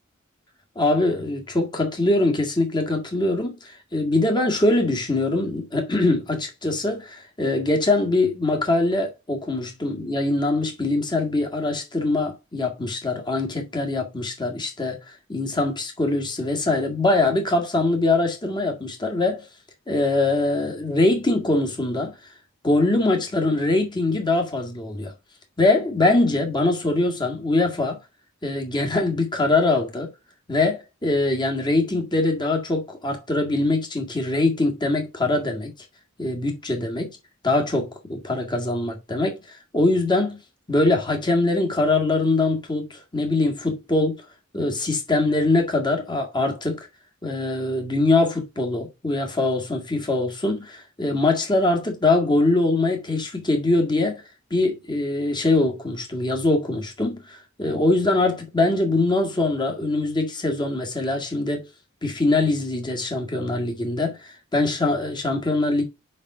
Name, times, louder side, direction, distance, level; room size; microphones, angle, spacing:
voice 1, 0.8-15.0 15.3-19.4 19.9-22.1 22.6-25.1 25.6-28.0 28.4-30.1 30.5-35.7 36.2-37.2 37.4-39.4 39.7-40.4 40.7-44.2 44.5-46.8 47.2-54.2 54.5-61.7 62.0-65.8, left 2 dB, 20° left, 1.9 m, -23 dB
5.4 x 5.3 x 4.9 m
head